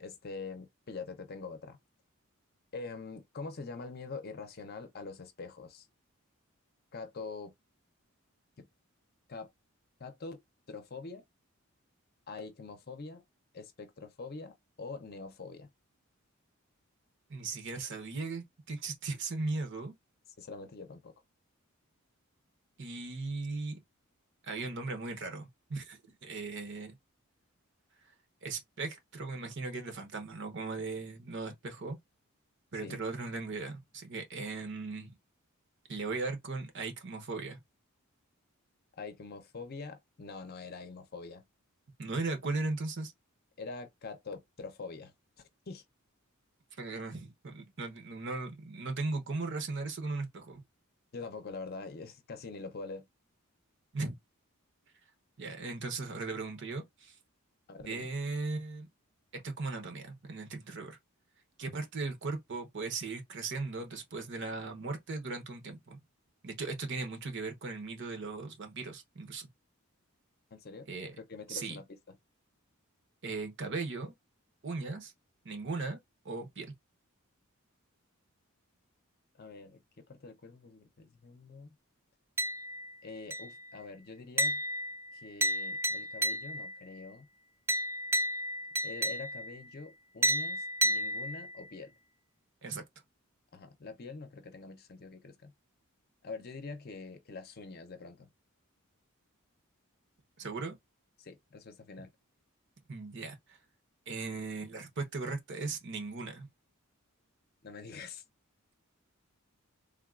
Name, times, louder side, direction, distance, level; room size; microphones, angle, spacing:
voice 1, 0.0-1.8 2.7-5.9 6.9-7.5 8.6-8.7 9.3-9.5 10.0-10.4 10.7-11.2 12.3-13.2 13.5-15.7 20.4-21.1 32.8-33.0 39.0-41.4 43.6-45.1 45.7-45.8 51.1-53.1 57.7-58.1 70.5-70.9 71.1-72.2 79.4-79.8 80.1-81.7 83.0-84.6 85.1-87.3 88.8-91.9 93.5-95.5 96.2-98.3 101.2-102.1 107.6-108.2, left 4 dB, 45° left, 0.6 m, -44 dB
voice 2, 17.3-19.9 22.8-23.8 24.4-26.9 28.4-32.0 32.7-35.1 35.9-37.6 42.0-43.1 46.8-50.6 53.9-54.2 55.4-57.2 57.8-58.9 59.3-61.0 61.6-66.0 66.4-69.5 70.9-71.2 71.5-71.8 73.2-74.1 74.6-75.1 75.4-76.0 76.2-76.7 92.6-92.8 100.4-100.7 102.9-103.6 104.1-106.5, right 3 dB, 55° right, 0.8 m, -38 dB
sound 1, 82.4-82.9 83.3-83.7 84.4-86.8 87.7-89.6 90.2-91.7, right 1 dB, 10° right, 0.4 m, -32 dB
3.6 x 2.3 x 2.4 m
head